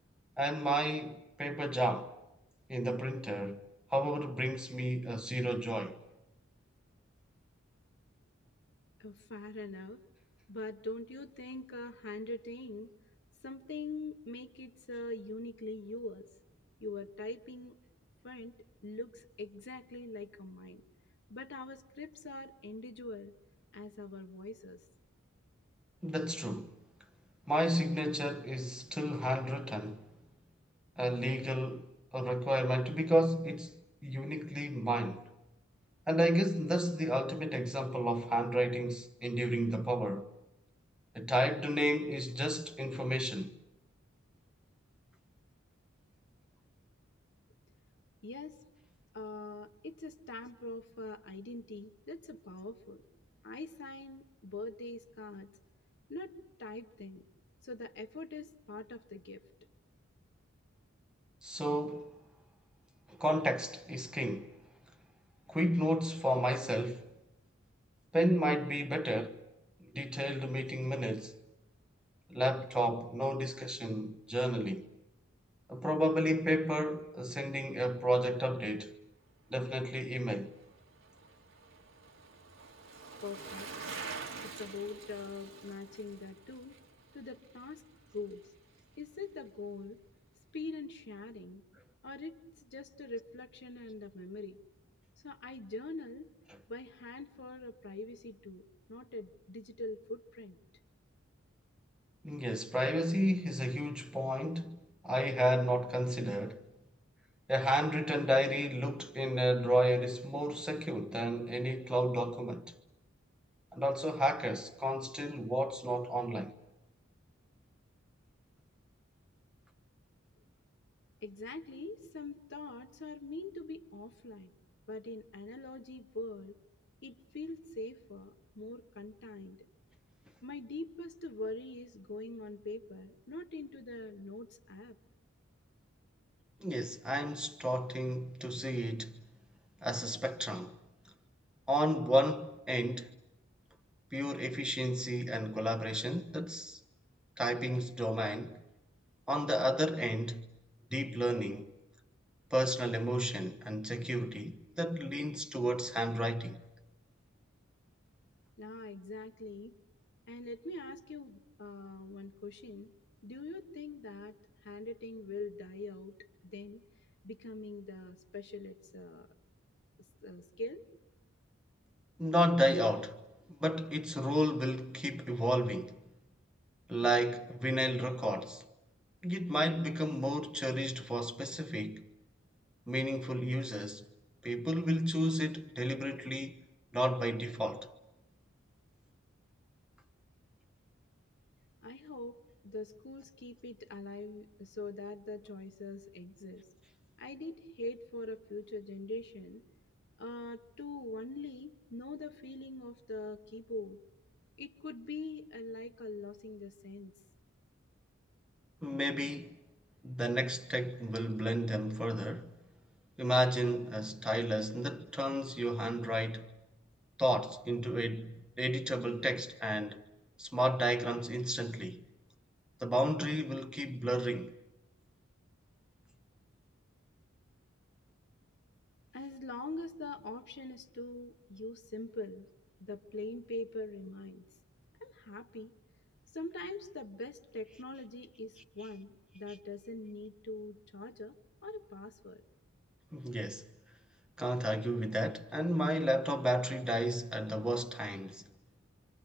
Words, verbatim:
And my paper jam in the printer, however, brings me a zero joy. Uh, fair enough. But don't you think uh, handwriting something make it uh, uniquely yours? Your typing font looks exactly like a mine, but our scripts are individual as our voices. That's true. My signature is still handwritten, a legal requirement because it's uniquely mine. And I guess that's the ultimate example of handwriting's enduring the power. A typed name is just information. Yes, uh, it's a stamp of uh, identity. That's a powerful. I sign birthdays cards, not type them. So the effort is part of the gift. So, context is king. Quick notes for myself. Pen might be better. Detailed meeting minutes. Laptop, no discussion, journaling. Probably paper, sending a project update. Definitely email. Perfect. It's about uh, matching the two to the task goals. Is it the goal, speed and sharing, or it's just a reflection and a memory? So I journal by hand for a privacy too, not a digital footprint. Yes, privacy is a huge point I had not considered. A handwritten diary looked in a drawer is more secure than any cloud document. And also, hackers can't steal what's not online. Exactly, some thoughts are meant to be offline, but in analogy world, it feels safer, more contained. My deepest worry is going on paper, not into the notes app. Yes, I'm starting to see it as a spectrum. On one end, pure efficiency and collaboration, that's typing's domain. On the other end, deep learning, personal emotion, and security that leans towards handwriting. Yeah, exactly. And let me ask you uh, one question. Do you think that handwriting will die out, then becoming the special its uh, s- uh, skill? Not die out, but its role will keep evolving, like vinyl records. It might become more cherished for specific, meaningful uses. People will choose it deliberately, not by default. I hope the schools keep it alive so that the choices exist. I did hate for a future generation uh, to only know the feeling of the keyboard. It could be uh, like a losing the sense. Maybe the next tech will blend them further. Imagine a stylus that turns your handwrite thoughts into a editable text and smart diagrams instantly. The boundary will keep blurring. As long as the option is to use simple, the plain paper remains. I'm happy. Sometimes the best technology is one that doesn't need to charger or a password. Yes, can't argue with that. And my laptop battery dies at the worst times.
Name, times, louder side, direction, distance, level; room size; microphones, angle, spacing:
voice 1, 0.4-2.2 2.7-6.0 26.0-26.7 27.5-30.1 31.0-35.3 36.1-40.3 41.1-43.5 61.4-62.1 63.1-64.6 65.5-67.1 68.1-69.4 69.8-71.4 72.3-74.9 75.7-78.9 79.5-80.6 102.2-106.7 107.5-112.7 113.7-116.5 136.6-139.2 139.8-140.8 141.7-143.1 144.1-146.8 147.4-148.6 149.3-150.5 150.9-151.7 152.5-156.6 172.2-173.2 173.6-176.0 176.9-178.6 179.2-182.1 182.9-184.1 184.4-186.6 186.9-187.9 208.8-209.6 210.0-212.5 213.2-216.5 217.2-220.0 220.4-222.0 222.8-224.5 243.1-243.6 244.4-248.5, equal, 5° right, 1.2 m, -32 dB
voice 2, 9.0-10.0 10.5-12.9 13.4-16.3 16.8-17.8 18.2-18.5 18.8-20.8 21.3-23.3 23.7-24.8 48.2-48.6 49.1-53.0 53.4-55.5 56.1-56.3 56.6-57.2 57.6-59.4 83.2-83.9 84.4-86.8 87.1-87.8 88.1-88.5 89.0-90.0 90.5-91.6 92.0-94.6 95.2-96.3 96.7-100.6 121.2-124.5 124.9-126.5 127.0-129.7 130.4-135.0 158.6-159.7 160.3-162.9 163.2-164.3 164.6-166.2 166.4-166.8 167.2-169.3 170.2-170.8 191.8-196.6 197.2-199.6 200.2-204.0 204.6-207.1 229.1-232.5 232.8-234.5 235.0-235.7 236.3-241.4 241.6-242.4, left 2 dB, 60° left, 1.3 m, -43 dB
Bicycle, 80.1-88.5 88.8-88.9, right 4 dB, 70° right, 2.1 m, -47 dB
27.5 x 25.5 x 8.5 m
head